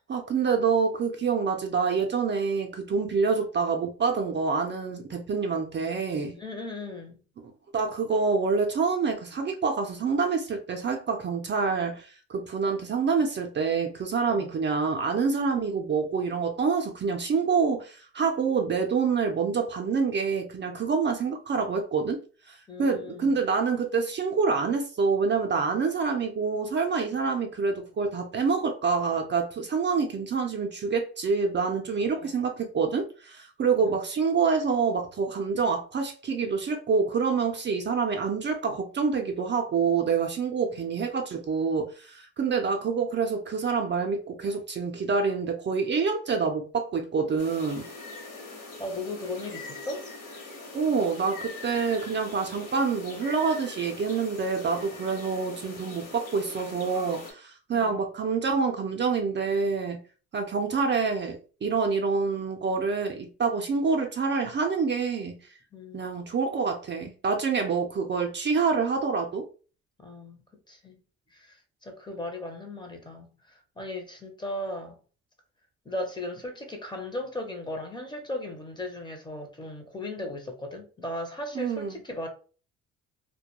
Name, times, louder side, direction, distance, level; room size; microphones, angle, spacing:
voice 1, 0.1-6.3 7.7-22.2 22.5-47.9 50.7-60.0 60.3-65.4 65.9-69.5 81.5-82.0, right 5 dB, 40° right, 0.4 m, -27 dB
voice 2, 6.3-7.2 14.3-14.5 22.7-23.4 27.1-27.2 32.0-32.4 33.8-34.0 40.7-40.9 48.8-50.1 57.7-58.0 65.7-66.2 70.0-70.4 70.7-71.0 71.3-75.0 75.9-82.3, left 1 dB, 15° left, 0.6 m, -37 dB
sound 1, 47.4-57.3, left 3 dB, 55° left, 1.1 m, -42 dB
2.2 x 2.2 x 2.8 m
cardioid pair, 90°, 30 cm